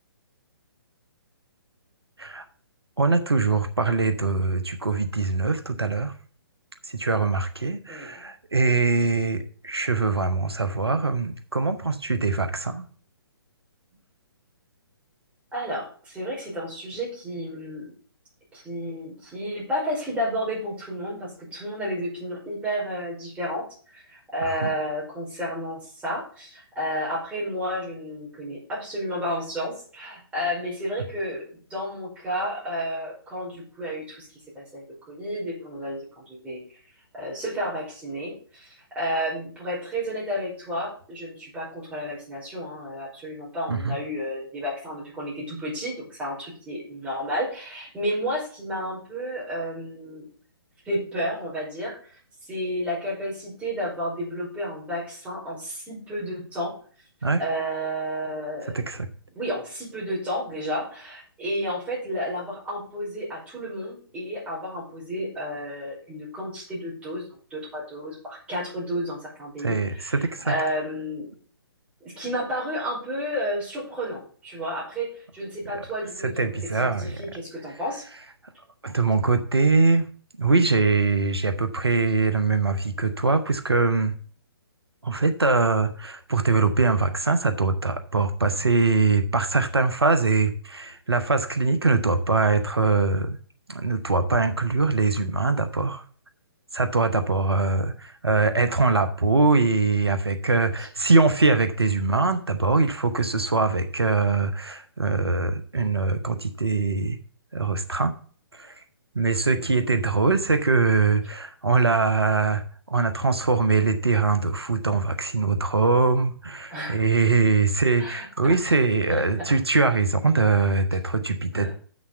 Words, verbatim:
On a toujours parlé de du covid dix-neuf tout à l'heure, si tu as remarqué, et je veux vraiment savoir, hem, comment penses-tu des vaccins? Alors, c'est vrai que c'est un sujet qui, mmh, qui qui est pas facile d'aborder pour tout le monde parce que tout le monde a des opinions hyper, heu, différentes, heu, concernant ça. Heu, après moi, je ne m'y connais absolument pas en sciences, heu, mais c'est vrai que dans mon cas, heu, quand du coup il y a eu tout ce qui s'est passé avec le covid et qu'on nous a dit qu'on devait, heu, se faire vacciner, hem, pour être très honnête avec toi, je ne suis pas contre la vaccination, hein, heu, absolument pas. On a Mmh. eu, heu, des vaccins depuis qu'on était tout petit, donc c'est un truc qui est normal. Mais moi, ce qui m'a un peu, hem, fait peur, on va dire, c'est la capacité d'avoir développé un vaccin en si peu de temps. Ouais, Heu, c'est exact. oui, en si peu de temps déjà et en fait, l'a l'avoir imposé à tout le monde et avoir imposé, heu, une quantité de doses, donc deux trois doses, voire quatre doses dans certains pays. C'est c'est exact. Hem, Ce qui m'a paru un peu, heu, surprenant, tu vois? Après, je ne sais pas toi, du coup, de C'était ton côté bizarre, scientifique, qu'est-ce que tu en penses? de mon côté, oui, j'ai j'ai à peu près le même avis que toi puisque, mmh, en fait, heu, pour développer un vaccin, ça doit d'abord passer par certaines phases et la phase clinique ne doit pas être, heu, ne doit pas inclure les humains d'abord. Ça doit d'abord, heu heu, être en labo et avec, heu si on fait avec des humains, d'abord, il faut que ce soit avec, heu heu, une quantité restreinte. Mais ce qui était drôle, c'est qu'on l'a on a transformé les terrains de foot en vaccinodrome et c'est oui, c'est, heu, tu tu as raison de d'être dubitatif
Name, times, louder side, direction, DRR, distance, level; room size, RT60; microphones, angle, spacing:
voice 1, 3.0-6.1 6.8-12.8 24.5-24.7 43.7-44.0 57.2-57.4 58.7-59.1 69.6-70.5 76.2-77.2 78.8-80.1 80.4-84.1 85.0-93.4 93.7-96.0 96.7-107.2 107.5-108.1 108.5-108.7 109.1-112.6 112.9-121.7, right 3 dB, 85° right, 9 dB, 1.0 m, -22 dB
voice 2, 7.9-8.2 15.5-17.9 18.5-23.6 23.9-34.3 34.6-36.6 37.1-50.2 50.9-52.1 52.5-56.7 57.4-58.7 59.4-67.2 67.5-71.3 72.0-76.5 76.7-78.1 97.5-97.9 100.8-100.9 109.5-110.0 116.7-117.0 118.0-118.3 118.7-118.8 119.1-119.6 121.5-121.7, equal, 10° right, -6 dB, 5.2 m, -31 dB
7.1 x 6.5 x 6.8 m, 0.43 s
figure-of-eight pair, 130°, 13 cm